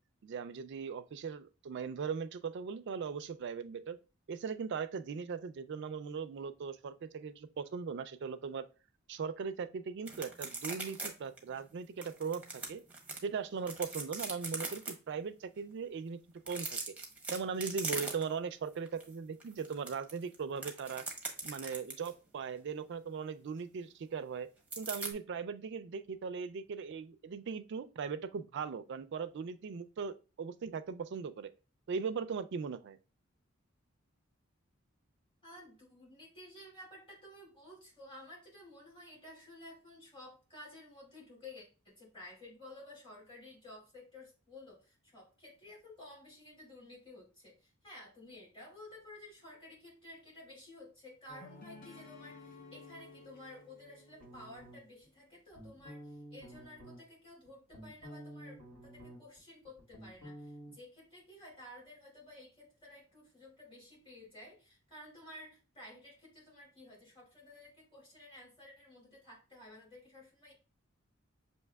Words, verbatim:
যে আমি যদি অফিসের তোমার এনভায়রনমেন্ট এর কথা বলি তাহলে অবশ্যই প্রাইভেট বেটার। এছাড়া কিন্তু আরেকটা জিনিস আছে যে জন্য আমার মূল- মূলত সরকারি চাকরিটা পছন্দ না, সেটা হলো তোমার সরকারি চাকরিতে কিন্তু একটা দুর্নীতি প্লাস রাজনৈতিক একটা প্রভাব থাকে, যেটা আসলে আমার পছন্দ না। আর আমি মনে করি কি প্রাইভেট চাকরিতে এই জিনিসটা একটু কম থাকে। যেমন আমি যদি বলি তোমার অনেক সরকারি চাকরিতে দেখি যে তোমার রাজনৈতিক প্রভাবে তারা মানে জব পায়, দেন ওখানে তোমার অনেক দুর্নীতির শিকার হয়। কিন্তু আমি যদি প্রাইভেট দিকে দেখি তাহলে এই দিকের এই- এদিক থেকে একটু প্রাইভেটটা খুব ভালো, কারণ ওরা দুর্নীতি মুক্ত অবস্থায় থাকতে পছন্দ করে। তো এই ব্যাপারে তোমার কি মনে হয়? আর দুর্নীতির যে ব্যাপারটা তুমি বলছো, আমার যেটা মনে হয় এটা আসলে এখন সব কাজের মধ্যে ঢুকে গেছে, প্রাইভেট বলো বা সরকারি জব সেক্টর বলো, সব ক্ষেত্রে এখন কম বেশি কিন্তু দুর্নীতি হচ্ছে। হ্যাঁ, তুমি এটা বলতে পারো যে সরকারি ক্ষেত্রে আর কি এটা বেশি হচ্ছে, কারণ হয় কি যে তোমার এখানে কি তোমার ওদের আসলে পাওয়ারটা বেশি থাকে, তো তোমার এই জন্য আর কোথাকে কেউ ধরতে পারে না বা তোমার তাদেরকে কোশ্চেন করতে পারে না। যে ক্ষেত্রে কি হয় তাদের হয়তো বা এই ক্ষেত্রে তারা একটু সুযোগটা বেশি পেয়ে যায়। কারণ তোমার প্রাইভেটের ক্ষেত্রে তোমার কি হয় যে সবসময় তাদেরকে কোশ্চেন এন্ড অ্যান্সারের মধ্যে দিয়ে থাকতে হয়, বা তাদেরকে সবসময়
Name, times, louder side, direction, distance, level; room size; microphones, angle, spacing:
voice 1, 0.2-4.0 4.3-8.7 9.1-12.8 13.2-16.2 16.5-16.8 17.3-21.0 21.4-24.5 24.8-31.5 31.9-33.0, right 5 dB, 60° right, 0.3 m, -39 dB
sound 1, 10.1-11.1 11.4-11.5 12.0-13.2 13.6-14.9 16.4-18.5 18.9-19.1 19.4-22.2 24.7-25.1, right 3 dB, 5° right, 0.7 m, -40 dB
voice 2, 35.4-70.5, left 1 dB, 25° left, 2.4 m, -53 dB
sound 2, 51.3-54.4, left 3 dB, 40° left, 0.5 m, -54 dB
sound 3, 54.2-55.0 55.5-57.0 57.5-59.4 59.6-60.7, right 1 dB, 75° left, 2.1 m, -50 dB
6.4 x 2.7 x 2.2 m
head